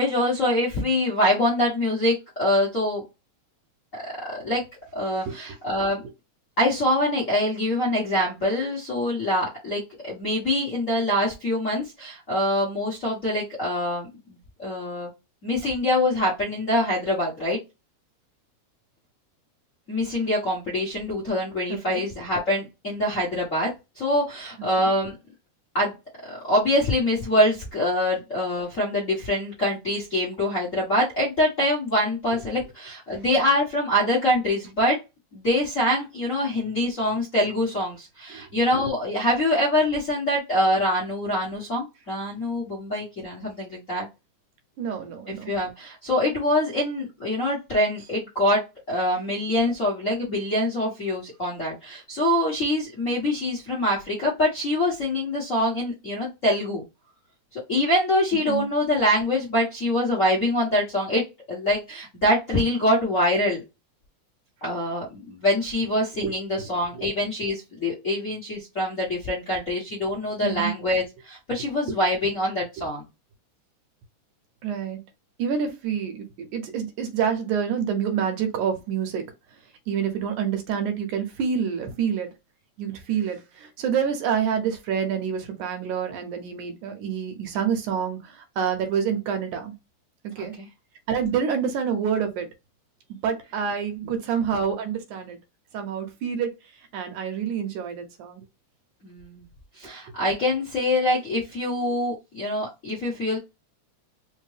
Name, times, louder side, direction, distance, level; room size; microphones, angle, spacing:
voice 1, 0.0-3.0 3.9-4.6 4.9-6.0 6.6-15.1 15.4-17.6 19.9-25.1 25.7-25.9 26.2-35.0 35.3-44.1 45.5-48.6 48.9-56.8 57.5-63.6 64.6-73.0 90.4-90.7 94.0-94.1 99.0-99.5 99.7-103.4, left 1 dB, 45° left, 1.1 m, -24 dB
voice 2, 21.7-22.0 24.8-24.9 38.3-38.4 44.8-45.5 58.5-58.7 66.6-66.7 70.4-70.7 74.6-75.0 75.4-76.3 76.5-79.2 79.9-82.3 82.8-89.7 90.2-90.5 91.1-92.5 93.2-95.4 95.7-96.5 96.9-98.4, right 7 dB, 80° right, 2.3 m, -27 dB
5.1 x 2.1 x 3.3 m
omnidirectional pair, 3.5 m